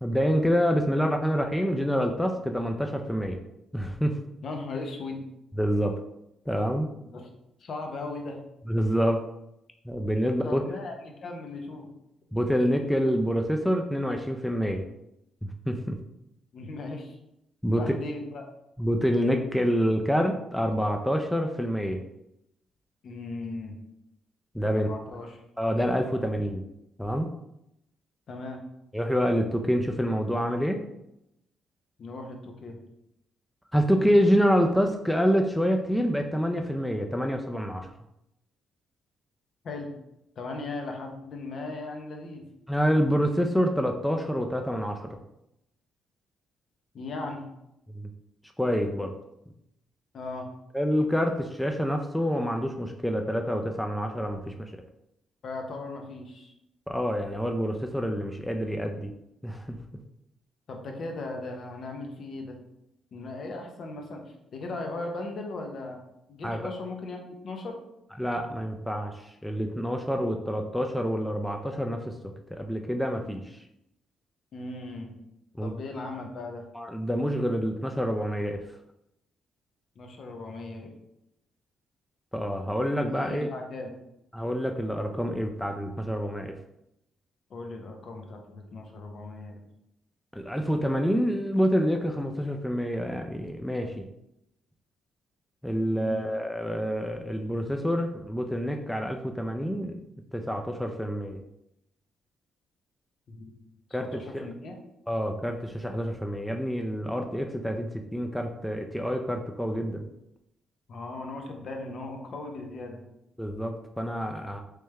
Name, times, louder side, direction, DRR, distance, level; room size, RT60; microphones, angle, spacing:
voice 1, 0.0-3.4 3.7-4.2 5.6-6.0 6.5-6.9 8.7-9.2 9.9-10.6 12.3-14.9 15.7-16.0 17.6-17.9 18.8-22.0 24.5-24.9 25.6-26.6 27.0-27.3 28.9-30.8 33.7-37.9 42.7-45.1 47.9-48.1 48.6-49.1 50.7-54.7 56.9-59.1 59.4-59.8 66.4-66.7 68.2-72.1 72.5-73.6 75.6-75.7 76.7-78.6 82.3-83.5 84.3-86.5 90.3-94.1 95.6-100.0 100.3-101.4 103.9-104.5 105.1-110.1 113.4-114.6, equal, 5° left, 4 dB, 0.3 m, -27 dB
voice 2, 4.4-5.2 7.1-7.3 7.6-8.4 10.4-11.9 16.5-17.2 17.8-18.5 23.0-23.8 24.7-25.4 28.3-28.6 32.0-32.8 39.6-39.9 40.4-42.4 46.9-47.4 50.1-50.5 55.4-56.5 60.7-62.6 63.1-66.0 66.3-67.8 74.5-75.1 75.6-76.6 80.0-80.9 83.1-84.0 87.5-89.6 96.0-96.2 103.3-103.5 104.0-104.7 110.9-113.0, left 2 dB, 55° left, 3 dB, 0.7 m, -37 dB
3.3 x 3.3 x 3.2 m, 0.85 s
cardioid pair, 90°, 0 cm